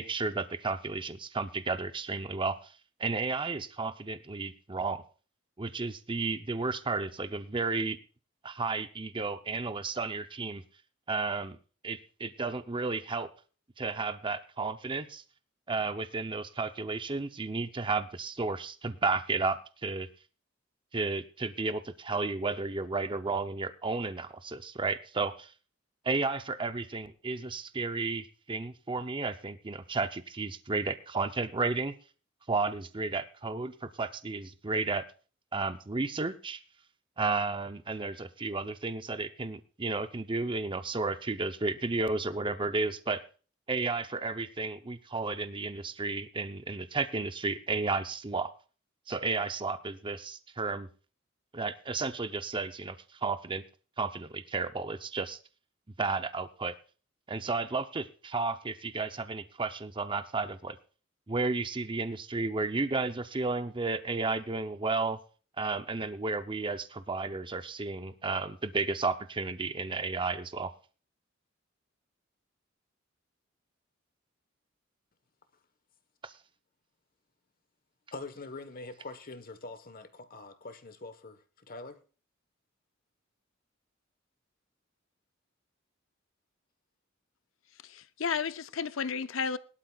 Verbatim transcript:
sure that the calculations come together extremely well. And A I is confidently wrong, which is the, the worst part. It's like a very high ego analyst on your team. Um, it, it doesn't really help to have that confidence uh, within those calculations. You need to have the source to back it up to, to, to be able to tell you whether you're right or wrong in your own analysis, right? So A I for everything is a scary thing for me. I think, you know, ChatGPT is great at content writing. Claude is great at code. Perplexity is great at um, research. Um, and there's a few other things that it can, you know, it can do. You know, Sora two does great videos or whatever it is. But A I for everything, we call it in the industry, in, in the tech industry, A I slop. So A I slop is this term that essentially just says, you know, confident, confidently terrible. It's just bad output. And so I'd love to talk, if you guys have any questions on that side of like where you see the industry, where you guys are feeling the A I doing well, um, and then where we as providers are seeing um, the biggest opportunity in A I as well. Others in the room that may have questions or thoughts on that uh, question as well for, for Tyler? Yeah, I was just kind of wondering, Tyler,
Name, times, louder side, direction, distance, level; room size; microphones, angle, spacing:
voice 1, 0.0-2.7 3.0-5.0 5.6-8.0 8.4-10.6 11.1-11.6 11.8-13.3 13.8-15.2 15.7-20.1 20.9-25.5 26.0-31.9 32.5-35.0 35.5-36.6 37.2-43.2 43.7-48.5 49.1-50.9 51.5-53.0 53.2-53.6 54.0-55.4 56.0-56.7 57.3-60.8 61.3-65.2 65.6-70.7 76.2-76.3, right 3 dB, 25° right, 0.7 m, -33 dB
voice 2, 78.1-82.0, left 3 dB, 45° left, 1.3 m, -44 dB
voice 3, 87.8-89.6, left 6 dB, 75° left, 0.6 m, -32 dB
21.5 x 12.0 x 2.4 m
head